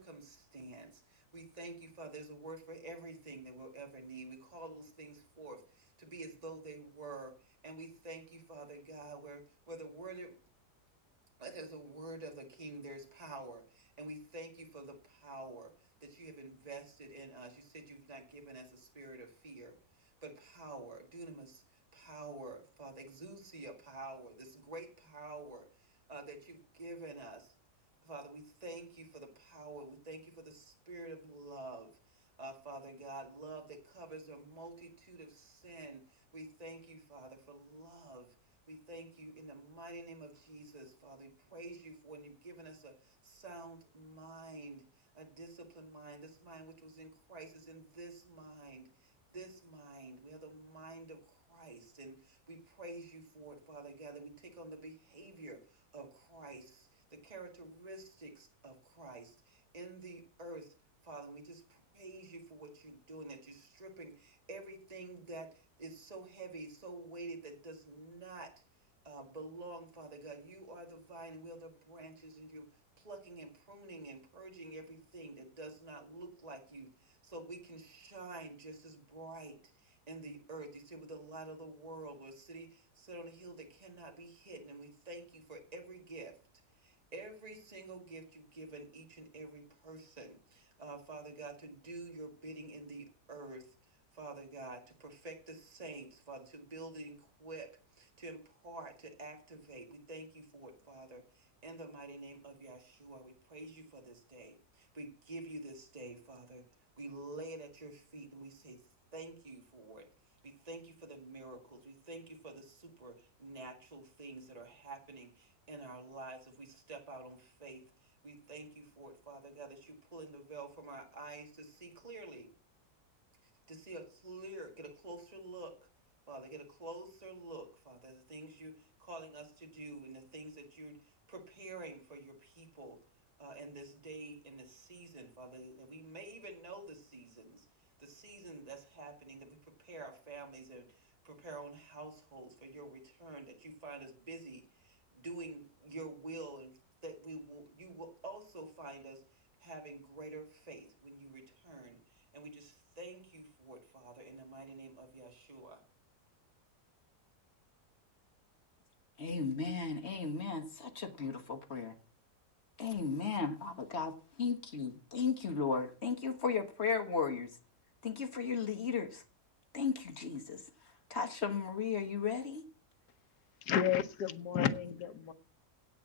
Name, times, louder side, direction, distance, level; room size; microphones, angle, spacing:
voice 1, 0.0-10.4 11.4-27.5 28.0-38.3 38.7-60.7 61.0-68.5 69.0-72.7 73.0-86.4 86.8-106.7 107.0-110.1 110.4-122.5 123.4-125.8 126.3-133.0 133.4-137.7 138.0-155.8, right 2 dB, 25° right, 2.0 m, -49 dB
voice 2, 159.2-162.0 162.8-164.1 164.4-167.5 168.0-169.2 169.7-170.6 171.1-172.6, left 5 dB, 40° left, 1.5 m, -35 dB
voice 3, 173.6-175.3, left 9 dB, 75° left, 1.3 m, -32 dB
8.4 x 7.7 x 7.3 m
omnidirectional pair, 1.8 m